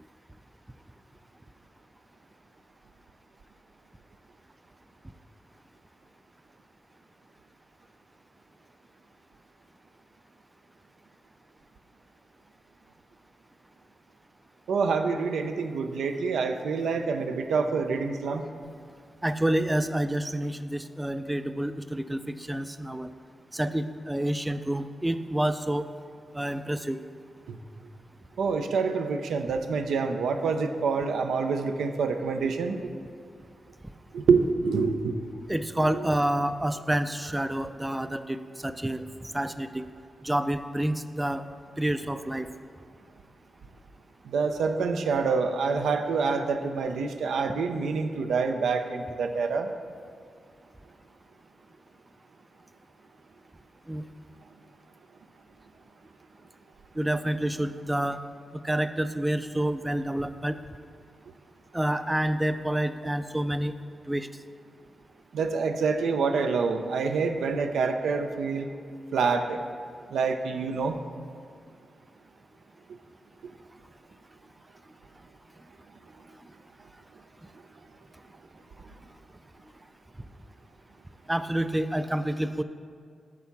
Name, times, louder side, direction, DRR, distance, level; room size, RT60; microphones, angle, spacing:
voice 1, 14.7-18.5 28.4-32.8 34.1-35.1 35.8-36.1 44.3-49.7 65.3-68.7 69.1-69.6 70.1-71.0, right 5 dB, 90° right, 6 dB, 0.4 m, -27 dB
voice 2, 19.2-23.1 23.5-25.8 26.3-27.0 35.5-39.0 39.3-39.9 40.2-41.5 41.8-42.5 53.9-54.0 57.0-58.2 58.6-60.6 61.7-63.7 64.1-64.3 81.3-82.6, right 1 dB, 15° right, 11 dB, 0.3 m, -28 dB
8.4 x 3.5 x 5.9 m, 2.2 s
cardioid pair, 60°, 0 cm